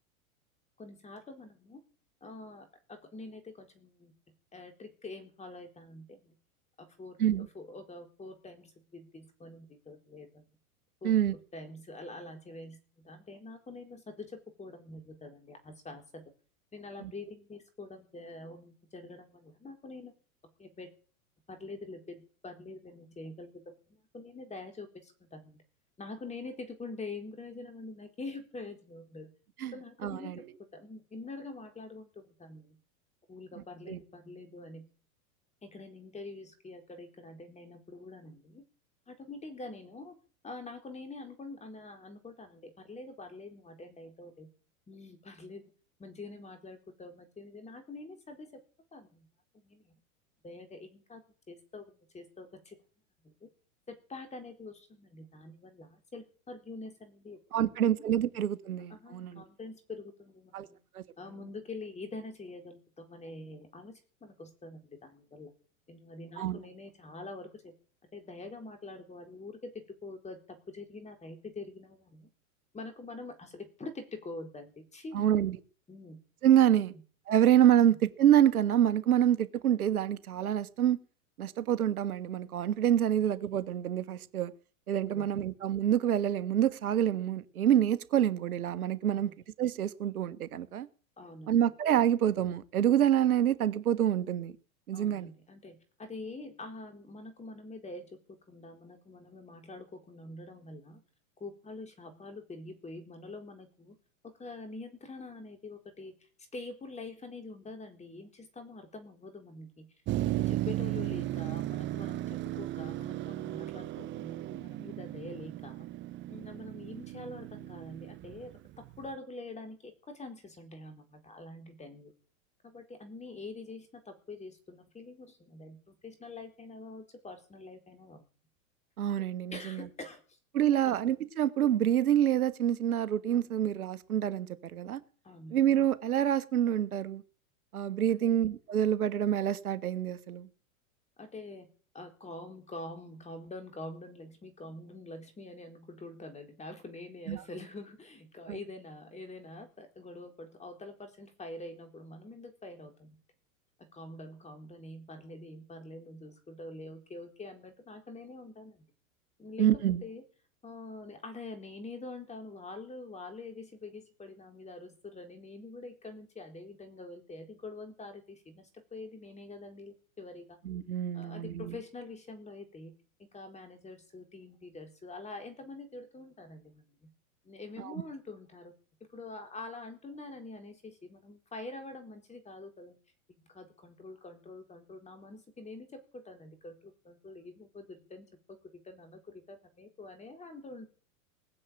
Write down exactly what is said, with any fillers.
కొన్నిసార్లు మనము ఆహ్, అక్ నేనైతే కొంచెం ఆహ్, ట్రిక్ ఏం ఫాలో అయితానంటే ఆహ్, ఫోర్ హ్మ్. ఫో ఒక ఫోర్ టైమ్స్ ఇది తీసుకొని ఇది వదిలేయడము. ఫోర్ హ్మ్. ఫోర్ టైమ్స్ అలా అలా చే వేస్తుంటా. అంటే నాకు నేను సర్దు చెప్పుకోవడం జరుగుతదండి ఆ శ్వాసలో. నేనలా బ్రీతింగ్ తీసుకోవడం జ జరగడం వల్ల నాకు నేను ఓకే. బెడ్ పర్లేదులే బెడ్ పర్లేదులే నేను చేయగలుగుతాను. నాకు నేనే దయ చూపేసుకుంటానండి. నాకు నేనే తిట్టుకుంటే ఏం ప్రయోజనం అండి? నాకేం ప్రయోజనం ఉండదు. సో, నాకు నేనే అవునండి. చెప్పుకుంటా. హ్మ్. ఇన్నర్‌గా మాట్లాడుకుంటూ ఉంటాను నేను. కూల్‌గా ఓకే. పర్లేదు, పర్లేదు అని. ఎక్కడైనా ఇంటర్‌వ్యూస్‌కి అక్కడ ఇక్కడ అటెండ్ అయినప్పుడు గూడానండి, ఆటోమేటిక్‌గా నేను ఆహ్, నాకు నేనే అనుకున్ అన అనుకుంటానండి. పర్లేదు, పర్లేదు నువ్వు అటెండ్ అయితావులే. హ్మ్. పర్లేదు మంచిగానే మాట్లాడుకుంటావు. మంచిగానే నాకు నేనే సర్ది చెప్పుకుంటానండి. నాకు నేనే దయగా ఏం కాదు చేస్తావు, నువ్వు చేస్తావు ఖచ్చితంగా అనేది సెట్ బ్యాక్ అనేది వస్తుందండి. దానివల్ల సెల్ఫ్ ఫర్‌గివ్‌నెస్ అనేది ఎప్పుడైతే కాన్ఫిడెన్స్ అనేది ఉంటుందో పెరుగుతుంది. ఆ! అవునండి. కాన్ఫిడెన్స్ పెరుగుతుంది. చాలా మనము చక్కగా ఆహ్, చెప్పారు. ముందుకెళ్ళి ఏదైనా చేయగలుగుతాం అనే ఆలోచన మనకొస్తదండి దానివల్ల. నేను అది నాకు అవును. నేనే చాలా వరకు చే అంటే దయగా మాట్లాడుకోవాలి. ఊరికే తిట్టుకోవద్దు. అది తప్పు జరిగినా, రైట్ జరిగినా గానీ, మనకు మనం అసలెప్పుడు తిట్టుకోవద్దండి. ఛీ! అవునండి. హ్మ్. నిజంగానే. హ్మ్. ఎవరైనా మనం తిట్టిన దానికన్నా మనకు మనం తిట్టుకుంటే దానికి చాలా నష్టం నష్టపోతుంటామండి. మన కాన్ఫిడెన్స్ అనేది తగ్గిపోతుంటుంది ఫస్ట్. లేదంటే హ్మ్. మనం ఇంకా ముందుకు వెళ్ళలేము. ముందుకు సాగలేము. ఏమి నేర్చుకోలేము కూడా ఇలా మనకి మనం హ్మ్. క్రిటిసైజ్ చేసుకుంటూ ఉంటే గనక, మనం అవునండి. అక్కడే ఆగిపోతాము. ఎదుగుదల అనేది తగ్గిపోతూ ఉంటుంది. నిజంగానే. అవునండి. అంటే అది ఆహ్, మనకు మనమే దయ చూపకుండా, మనకు మనమే మాట్లాడుకోకుండా ఉండడం వల్ల కోపాలు, శాపాలు పెరిగిపోయి మనలో మనకు ఒక నియంత్రణ అనేది ఒకటి స్టేబుల్ లైఫ్ అనేది ఉండదండి. ఏం చేస్తామో అర్థం అవ్వదు మనకి. మనకు చెప్పేటోళ్ళు లేక, మనకు మనం చెప్పుకోక, మనకు మనం మాట్లాడుకోక, మనకు మన మీద దయ లేక హ్మ్. మనం ఏం చేయాలో అర్థం కాదండి. అంటే తప్పుడు అడుగులేయడానికి ఎక్కువ ఛాన్సెస్ ఉంటాయన్నమాట అలాంటి టైంలో. కాబట్టి అన్నీ ఏది జేసినా తప్పే జేస్తున్న ఫీలింగొస్తుందండి. అది ప్రొఫెషనల్ లైఫ్ అయినా గావచ్చు, పర్సనల్ లైఫ్ అయినా గావచ్చు. అవునండి. నిజంగా. ఇప్పుడు ఇలా హ్మ్. అనిపించినప్పుడు బ్రీతింగ్ లేదా చిన్న చిన్న రొటీన్స్ మీరు రాసుకుంటారని చెప్పారు గదా! ఇవి అవునండి. మీరు ఎలా రాసుకుంటూ ఉంటారు? ఆహ్, అంటే బ్రీతింగ్ మొదలుపెట్టడం ఎలా స్టార్ట్ అయింది అసలు? అంటే ఆహ్, com, com, calm down, calm down Lakshmi, calm down Lakshmi అని అనుకుంటూ ఉంటానండి. నాకు నేనే అసలు క ఏదైనా, ఏదైనా త గొడవ పడుతూ అవతల పర్సన్ ఫైర్ అయినప్పుడు మనం ఎందుకు fire అవుతామండి. Calm down, calm down ఏం పర్లేదు, ఏం పర్లేదు నువ్వు చూసుకుంటావులే. ఓకే, ఓకే అన్నట్టు నాకు నేనే ఉంటానండి. హ్మ్. లేకపోతే ఆహ్, అడే నేనేదో అంటాను. వాళ్ళు, వాళ్ళు ఎగిసి బెగిసి పడి నా మీద అరుస్తుర్రని నేను గూడా ఇక్కడి నుంచి అదే విధంగా వెళ్తే అది గొడవకు దారితీసి నష్టపోయేది నేనే గదండీ చివరిగా. హ్మ్. ఆహ్, అది అవునండి. ప్రొఫెషనల్ విషయంలో అయితే ఇంకా మేనేజర్స్, టీమ్ లీడర్స్ అలా ఎంతమంది తిడుతూ ఉంటారండి మనల్ని. ఏమేమో అవును. అంటూ ఉంటారు. ఇప్పుడు ఆ- అలా అంటున్నారని అనేసేసి మనం ఫైర్ అవ్వడం మంచిది కాదు కదండీ. ఏం కాదు కంట్రోల్, కంట్రోల్, కంట్రోల్ నా మనసుకి నేనే చెప్పుకుంటానండి. కంట్రోల్, కంట్రోల్ ఏమవ్వదు రిటర్న్ చెప్పకు, రిటర్న్ అనకు, రిటర్న్ అనేకు అనే అంటూ ఉంటా.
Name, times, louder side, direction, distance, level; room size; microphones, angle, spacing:
voice 1, 0.8-1.8 2.2-4.1 4.5-6.3 6.8-10.4 11.0-11.1 11.5-16.3 16.7-20.1 20.6-20.9 21.5-25.6 26.0-29.3 29.7-30.3 30.7-32.8 33.3-34.9 35.6-38.6 39.1-40.1 40.4-44.5 44.9-45.6 46.0-48.6 48.9-49.3 49.5-49.9 50.4-52.8 53.2-53.5 53.9-57.4 58.9-60.8 61.2-65.5 65.9-67.7 68.1-72.3 72.7-75.5 75.9-76.2 76.8-76.9 77.8-78.0 85.0-85.3 89.1-89.3 91.2-91.5 94.9-98.2 98.5-101.0 101.4-104.0 104.2-106.1 106.5-109.9 110.2-115.9 116.3-122.1 122.6-128.2 129.5-130.4 130.8-131.0 135.2-135.5 138.2-138.3 141.2-141.7 141.9-153.2 153.8-158.8 159.4-159.7 160.0-160.2 160.6-170.6 171.1-172.9 173.2-177.1 177.4-178.7 179.1-183.0 183.4-188.6 188.8-190.9, left 2 dB, 15° left, 4.4 m, -46 dB
voice 2, 11.0-11.3 17.0-17.1 29.6-29.7 30.0-30.3 33.9-34.0 57.5-59.4 60.5-60.7 60.9-61.0 66.4-66.6 75.1-75.6 76.4-76.9 77.3-81.0 81.4-84.5 84.9-89.3 89.6-90.9 91.5-94.5 94.9-95.3 129.0-129.8 130.5-135.0 135.5-137.2 137.7-140.5 147.3-147.4 148.5-148.6 159.6-160.0 170.6-171.7 177.8-177.9, right 10 dB, 85° right, 1.4 m, -27 dB
Motor vehicle (road), 110.1-119.0, right 15 dB, 25° right, 0.7 m, -36 dB
20.0 x 7.5 x 8.9 m
hypercardioid pair, 115°, 43 cm